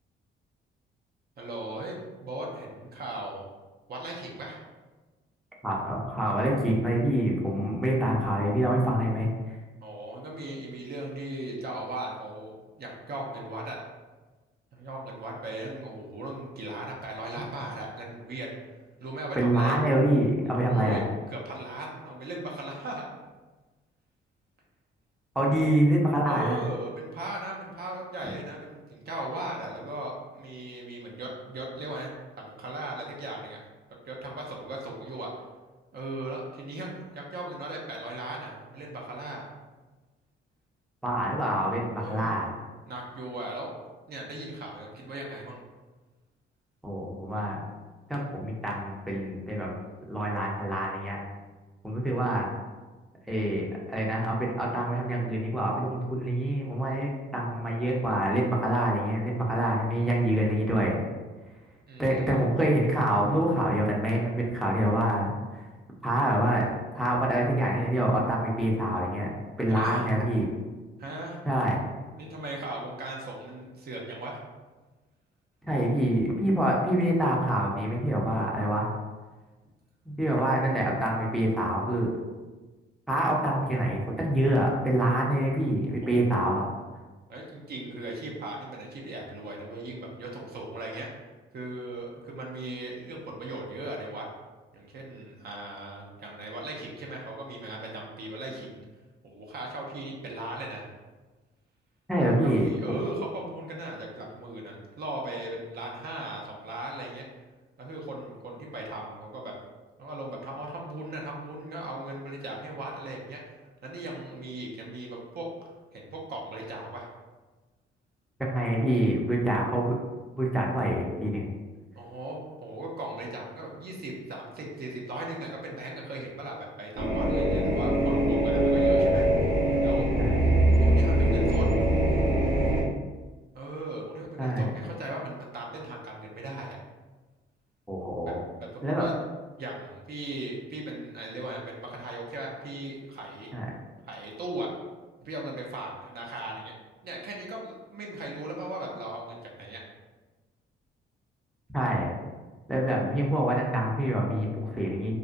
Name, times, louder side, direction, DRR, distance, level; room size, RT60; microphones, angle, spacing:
voice 1, 1.4-3.5 3.9-4.6 9.8-13.8 14.7-18.6 19.0-19.8 20.4-23.1 25.6-25.7 26.2-33.6 34.0-35.3 35.9-39.4 42.0-42.4 42.9-43.7 44.1-45.6 61.9-62.2 69.7-70.1 71.0-71.4 72.2-74.4 86.0-86.7 87.3-91.1 91.5-94.3 94.7-98.9 99.3-100.9 102.2-107.2 107.8-109.5 110.0-113.4 113.8-117.1 121.9-129.3 129.8-130.1 130.8-131.7 133.5-136.8 138.3-139.1 139.6-143.5 144.1-144.7 145.2-146.7 147.0-149.8 151.7-152.1, right 1 dB, 50° right, -1 dB, 0.5 m, -38 dB
voice 2, 5.6-9.5 19.4-21.0 25.4-26.6 28.2-28.3 41.0-42.5 46.8-47.6 48.1-49.7 50.1-51.2 51.8-52.5 53.3-61.0 62.0-65.6 66.0-66.6 66.9-69.3 69.6-70.5 71.5-71.9 75.7-78.9 80.1-82.1 83.1-86.6 102.1-102.7 118.4-119.9 120.3-121.5 130.2-130.4 134.4-134.7 137.9-138.4 138.8-139.1 143.5-143.6 151.7-152.1 152.7-155.2, right 1 dB, ahead, -4 dB, 0.5 m, -26 dB
sound 1, 127.0-132.8, right 1 dB, 75° right, 0.9 m, -23 dB
2.4 x 2.1 x 2.5 m, 1.2 s
cardioid pair, 90°, 20 cm